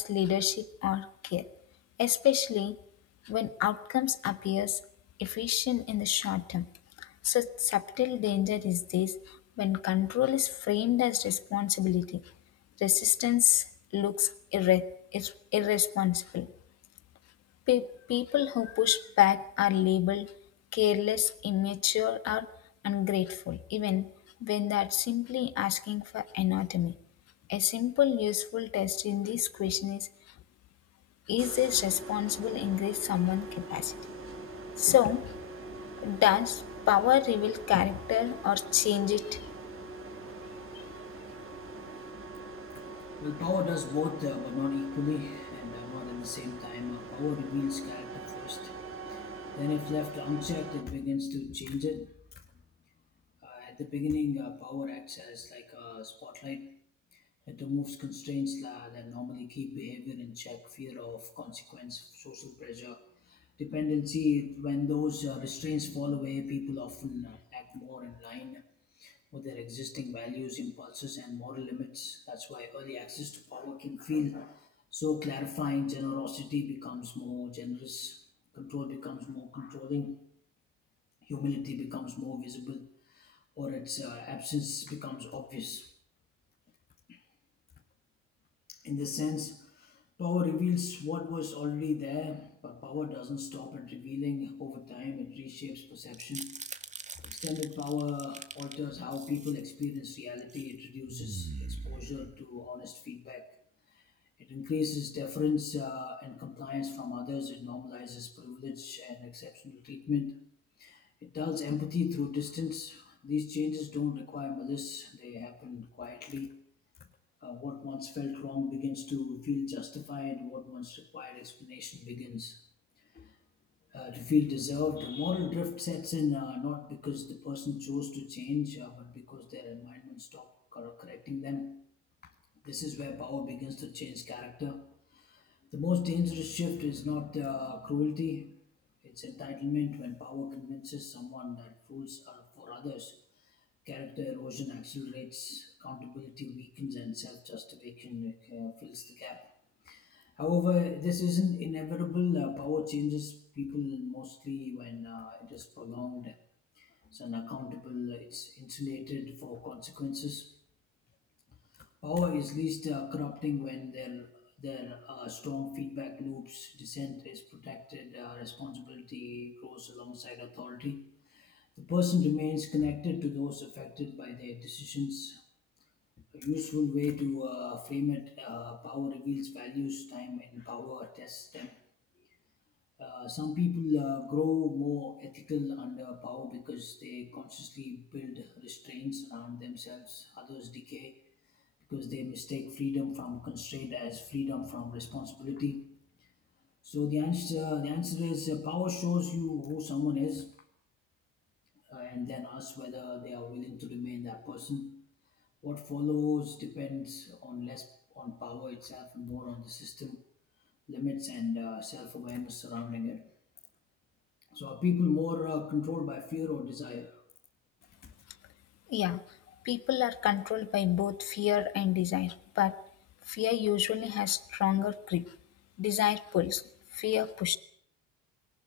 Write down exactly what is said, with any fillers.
leadership or care, especially when outcomes appears efficient in the short term. So subtle danger is this: when control is framed as responsibility, resistance looks irre- is irresponsible. Pe- people who push back are labeled careless, immature, or ungrateful, even when they are simply asking for anatomy. A simple, useful test in this question is: is this responsible increase someone's capacity? So, does power reveal character or change it? Well, power does both, uh, but not equally and uh, not at the same time. Uh, power reveals character first. Then, if left unchecked, it begins to change it. Uh, at the beginning, uh, power acts as like a spotlight. It removes constraints la- that normally keep behavior in check: fear of consequence, social pressure, dependency. When those uh, restraints fall away, people often uh, act more in line with their existing values, impulses, and moral limits. That's why early access to power can feel so clarifying. Generosity becomes more generous, control becomes more controlling, humility becomes more visible, or its uh, absence becomes obvious. In this sense, power reveals what was already there, but power doesn't stop at revealing. Over time, it reshapes perception. Extended power alters how people experience reality. It reduces exposure to honest feedback. It increases deference uh, and compliance from others. It normalizes privilege and exceptional treatment. It dulls empathy through distance. These changes don't require malice, they happen quietly. Uh, what once felt wrong begins to feel justified. What once required explanation begins uh, to feel deserved. The moral drift sets in uh, not because the person chose to change, uh, but because their environment stopped cor- correcting them. This is where power begins to change character. The most dangerous shift is not uh, cruelty, it's entitlement. When power convinces someone that rules are for others, character erosion accelerates, accountability weakens, and self justification uh, fills the gap. However, this isn't inevitable. Uh, power changes people mostly when uh, it is prolonged. It's unaccountable, it's insulated for consequences. Power is least uh, corrupting when there there are strong feedback loops. Dissent is protected. Uh, responsibility grows alongside authority. The person remains connected to those affected by their decisions. A useful way to uh, frame it: uh, power reveals values, time, and power tests them. Uh, some people uh, grow more ethical under power because they consciously build restraints around themselves. Others decay because they mistake freedom from constraint as freedom from responsibility. So the answer, the answer is uh, power shows you who someone is, uh, and then asks whether they are willing to remain that person. What follows depends on less on power itself and more on the system, limits, and uh, self-awareness surrounding it. So are people more uh, controlled by fear or desire? Yeah, people are controlled by both fear and desire, but fear usually has stronger grip. Desire pulls, fear pushes.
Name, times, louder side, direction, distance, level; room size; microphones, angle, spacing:
voice 1, 0.0-1.4 2.0-2.7 3.2-4.8 5.2-6.6 7.0-12.2 12.8-13.7 13.9-14.9 15.1-16.5 17.7-20.3 20.7-22.5 22.8-24.1 24.4-27.0 27.5-30.1 31.3-33.9 34.8-35.3 36.0-39.5 218.9-219.2 219.6-222.7 223.3-225.2 225.8-226.6 226.9-227.6, left 13 dB, 55° left, 1.5 m, -28 dB
sound 1, 31.4-50.8, right 2 dB, 45° right, 6.9 m, -43 dB
voice 2, 42.7-48.7 49.0-52.5 53.4-56.8 57.1-68.6 68.9-78.2 78.5-80.3 81.2-85.9 87.1-87.2 88.7-96.6 97.2-103.5 103.9-104.1 104.4-110.5 110.8-116.6 117.4-122.6 123.1-123.4 123.9-131.8 132.2-132.3 132.6-138.6 139.0-143.6 143.9-149.5 149.8-156.4 156.8-160.5 161.7-164.3 164.6-175.4 176.3-181.8 183.0-191.1 191.9-196.0 196.8-200.6 201.9-205.0 205.6-210.2 210.9-213.3 214.5-217.2 218.0-218.1, left 6 dB, 35° left, 2.2 m, -36 dB
Candy Bar Crunch, 96.0-98.8 99.1-100.0 100.4-100.7 101.1-102.7, right 4 dB, 25° right, 2.2 m, -42 dB
20.0 x 19.0 x 9.3 m
supercardioid pair, 80°, 29 cm